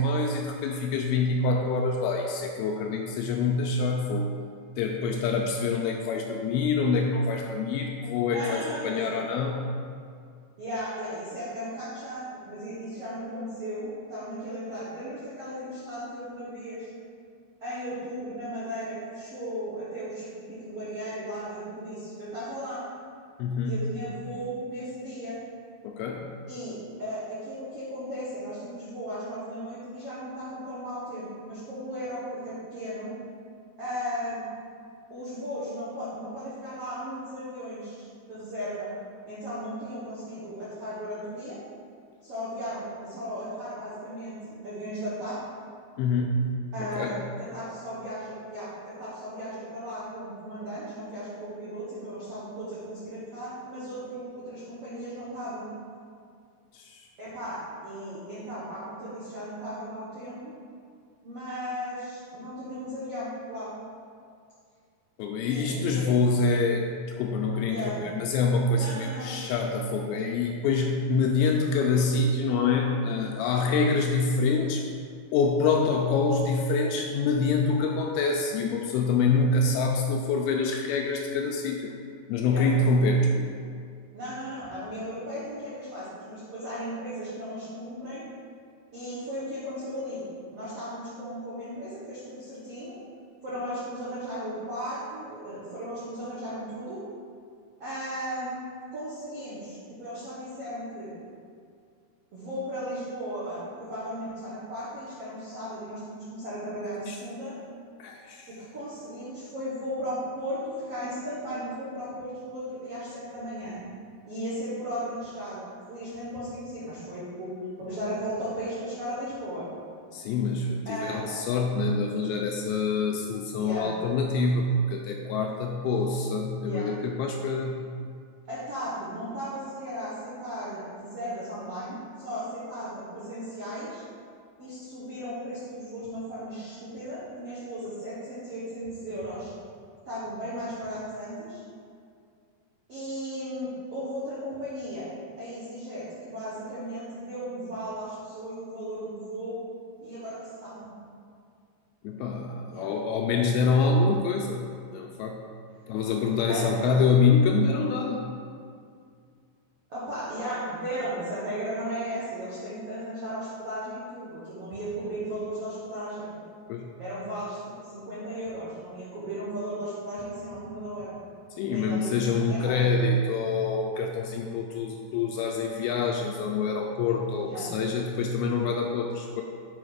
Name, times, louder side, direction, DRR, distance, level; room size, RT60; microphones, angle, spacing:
voice 1, 0.0-4.3 4.8-9.6 23.4-23.8 25.8-26.3 46.0-46.4 46.8-47.2 56.7-57.0 65.2-66.9 67.2-74.9 75.3-81.9 82.3-83.5 107.1-107.2 108.0-108.5 120.1-127.9 152.0-154.6 154.9-155.4 155.9-158.3 166.7-166.9 171.6-179.4, left 4 dB, 85° left, 1 dB, 2.3 m, -26 dB
voice 2, 8.3-9.1 10.6-16.9 17.6-22.8 23.6-25.4 26.5-33.1 33.8-34.4 35.1-38.9 39.3-41.6 42.2-45.4 46.7-55.7 57.2-60.5 61.2-63.7 65.5-66.0 67.6-68.0 68.7-69.4 82.4-82.7 84.1-88.2 88.9-90.2 90.5-92.9 93.4-97.0 97.8-98.6 98.9-101.1 102.3-107.5 108.5-113.8 114.3-117.5 117.8-119.7 120.8-121.3 123.6-123.9 126.6-127.0 128.5-134.0 134.6-139.5 140.0-141.6 142.9-145.1 145.4-149.6 150.0-150.9 152.7-152.9 156.5-156.7 159.9-166.4 167.0-167.6 167.8-171.1 171.6-172.9 177.4-177.7, equal, 70° right, -10 dB, 1.4 m, -36 dB
6.9 x 4.5 x 5.0 m, 2.2 s
omnidirectional pair, 4.7 m